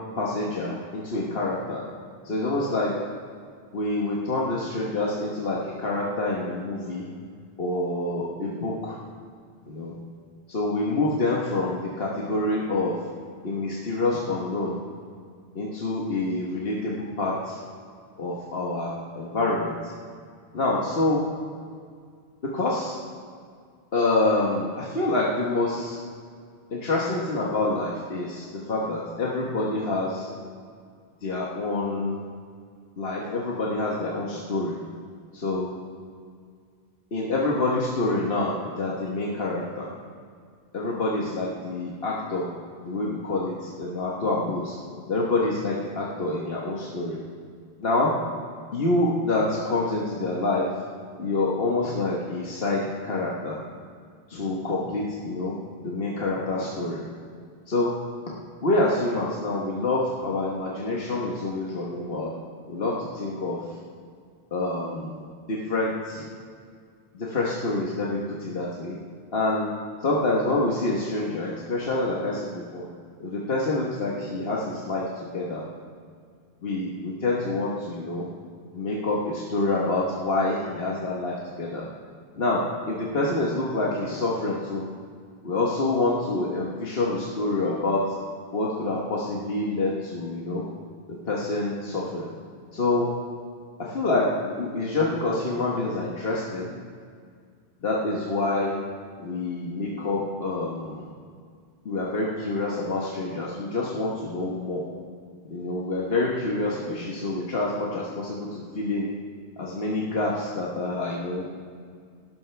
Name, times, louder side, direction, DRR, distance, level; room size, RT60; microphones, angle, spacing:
voice 1, 0.1-1.8 2.2-2.9 3.7-7.0 7.6-9.0 9.7-9.9 10.5-12.9 13.4-14.8 15.5-17.6 18.2-19.9 20.5-21.2 22.5-23.0 23.9-26.0 26.7-30.3 31.2-32.2 33.0-34.8 35.3-35.7 37.1-39.9 40.7-42.5 42.8-44.8 45.1-47.2 47.8-48.1 48.7-50.6 51.2-53.6 54.3-55.5 55.8-57.0 57.7-57.9 58.6-62.3 62.7-63.6 64.5-65.2 65.5-66.3 67.1-68.9 69.3-69.7 70.0-72.9 73.2-75.6 76.6-78.3 78.7-81.9 82.4-82.6 82.9-84.8 85.4-88.0 88.5-90.6 91.3-92.3 92.7-93.1 93.8-96.7 97.8-98.7 99.2-101.1 101.8-104.8 105.5-109.1 109.6-111.5, left 2 dB, 65° left, -4 dB, 1.5 m, -27 dB
17.5 x 12.5 x 3.4 m, 2.1 s
omnidirectional pair, 1.1 m